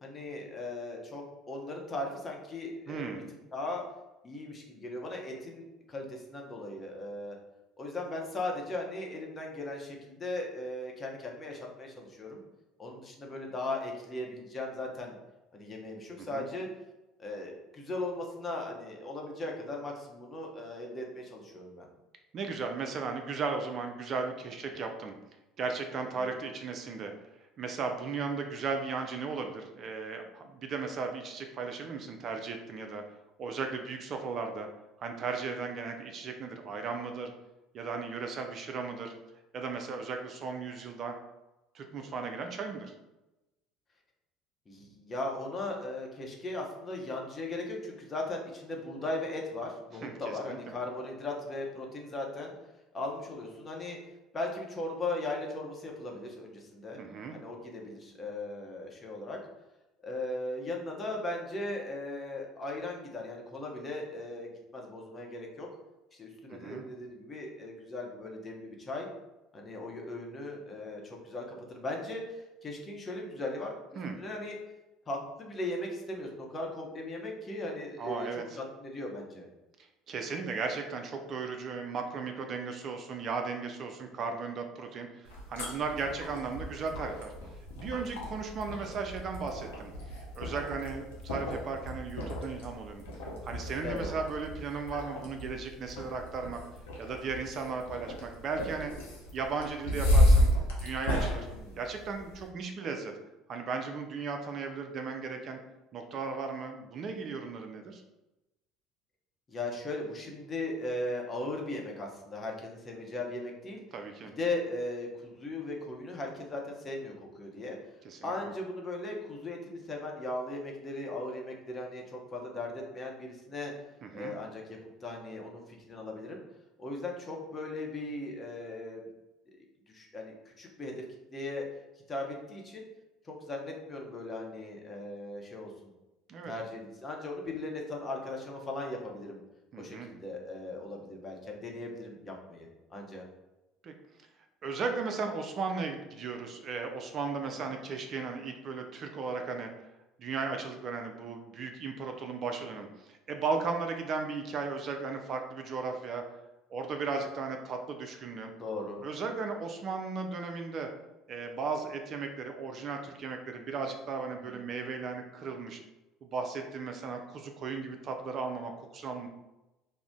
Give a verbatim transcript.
Hani, eee, çok onların tarifi sanki, eee, bir Hımm. tık daha iyiymiş gibi geliyor bana etin kalitesinden dolayı. Eee, o yüzden ben sadece, hani, elimden gelen şekilde, eee, kendi kendime yaşatmaya çalışıyorum. Onun dışında, böyle, daha ekleyebileceğim zaten, hani, yemeğe bir şey yok. Hı hı. Sadece, eee, güzel olmasına, hani, olabileceği kadar maksimumunu, eee, elde etmeye çalışıyorum ben. Ne güzel. Mesela, hani, güzel o zaman güzel bir keşkek yaptın. Gerçekten Hı hı. tarif de içine sindi. Mesela bunun yanında güzel bir yancı ne olabilir? Eee, ha bir de mesela bir içecek paylaşabilir misin tercih ettiğin ya da özellikle büyük sofralarda, hani, tercih edilen genellikle içecek nedir? Ayran mıdır ya da, hani, yöresel bir şıra mıdır ya da mesela özellikle son yüzyılda Türk mutfağına giren çay mıdır? Y ya, ona, eee, keşkeğe aslında yancıya gerek yok çünkü zaten içinde buğday ve et var, nohut da var. Hani, Kesinlikle. karbonhidrat ve protein zaten almış oluyorsun. Hani, belki bir çorba, yayla çorbası yapılabilir öncesinde. Hı hı. Hani, o gidebilir, eee, şey olarak. Eee, yanına da bence, eee, ayran gider. Yani kola bile, eee, gitmez, bozmaya gerek yok. İşte, Hı üstüne de hı. demin de dediğim gibi, eee, güzel bir, böyle, demli bir çay, hani, o yö öğünü, eee, çok güzel kapatır. Bence keşkeğin şöyle bir güzelliği var. Hımm. Üstüne, hani, tatlı bile yemek istemiyorsun. O kadar komple bir yemek ki, hani, A, eee, çok evet. tatmin ediyor bence. Kesinlikle, gerçekten çok doyurucu. Makro mikro dengesi olsun, yağ dengesi olsun, karbonhidrat, protein. Hani, bunlar gerçek anlamda güzel tarifler. Bir önceki konuşmanda mesela şeyden bahsettin. Özellikle, hani, tarif yaparken, hani, YouTube'dan ilham alıyorum. Hani, senin de Evet. mesela böyle planın var mı? Bunu gelecek nesillere aktarmak ya da diğer insanlarla paylaşmak. Belki, hani, yabancı dilde yaparsın, dünyaya açılır. Hı hı. Gerçekten çok niş bir lezzet. Hani, bence bunu dünya tanıyabilir demen gereken noktalar var mı? Bununla ilgili yorumların nedir? Ya, şöyle, bu şimdi, eee, ağır bir yemek aslında. Herkesin seveceği bir yemek değil. Tabii ki. Bir de, eee, kuzuyu ve koyunu herkes zaten sevmiyor kokuyor diye. Kesinlikle. Anca bunu, böyle, kuzu etini seven, yağlı yemekleri, ağır yemekleri, hani, çok fazla dert etmeyen birisine, Hı eee, hı. ancak yapıp da, hani, onun fikrini alabilirim. O yüzden çok, böyle, bir, emm, eee, düş yani, küçük bir hedef kitleye hitap ettiği için çok zannetmiyorum, böyle, hani, eee, şey olsun, Evet. tercih edilsin. Anca onu birilerine tan arkadaşlarıma falan yapabilirim. Hı O hı. şekilde, eee, olabilir belki. Hani, deneyebilirim yapmayı anca. Peki. Özellikle mesela Osmanlı'ya gid gidiyoruz. Eee, Osmanlı'da mesela, hani, keşkeğin, hani, ilk böyle Türk olarak, hani, dünyaya açıldıkları, hani, bu büyük imparatorluğun baş dönemi. E, Balkanlara giden bir hikâye özellikle, hani, farklı bir coğrafya. Orada birazcık da, hani, tatlı düşkünlüğü. Doğru. Özellikle, hani, Osmanlı döneminde, eee, bazı et yemekleri, orijinal Türk yemekleri birazcık daha, Hı hani, böyle hı. meyveyle, hani, kırılmış. Bu bahsettiğim mesela kuzu, koyun gibi tatları almamak, kokusunu almamak.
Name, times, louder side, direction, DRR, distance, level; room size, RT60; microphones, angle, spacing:
voice 1, 0.0-3.2 3.5-3.8 4.2-7.4 7.8-12.4 12.8-15.2 15.5-16.7 17.2-21.9 26.2-26.3 44.7-52.5 52.9-54.0 54.3-57.0 57.3-59.4 60.0-65.7 66.1-69.1 69.5-73.7 74.2-74.5 75.1-79.5 84.2-84.4 93.8-94.1 101.4-101.8 109.5-113.8 114.2-117.8 118.2-123.7 124.1-125.6 125.9-126.4 126.8-129.1 129.9-131.0 131.3-131.6 132.1-132.8 133.2-135.7 136.4-139.4 139.8-143.2 147.6-147.7 158.6-159.1 164.5-164.6, left 2 dB, 30° left, 0 dB, 0.7 m, -38 dB
voice 2, 2.9-3.2 16.2-16.5 22.3-25.1 25.6-27.1 27.6-33.0 33.4-34.7 35.0-37.3 37.7-39.1 39.5-41.1 41.7-42.9 50.0-50.8 57.0-57.4 66.5-66.8 74.0-74.2 78.0-78.6 80.1-87.3 87.8-89.9 90.4-93.0 93.4-96.6 97.0-98.9 99.3-100.5 100.8-101.5 101.8-103.1 103.5-105.6 105.9-108.0 113.9-114.3 118.0-118.3 124.0-124.3 136.3-136.5 139.7-140.1 143.8-143.9 144.6-149.7 150.2-156.2 156.7-158.5 159.0-160.9 161.3-165.8 166.2-169.3, right 4 dB, 50° right, 5 dB, 0.3 m, -36 dB
sound 1, 85.2-102.5, left 1 dB, 75° left, 0.6 m, -32 dB
2.4 x 2.0 x 3.5 m, 0.99 s
hypercardioid pair, 60°, 0 cm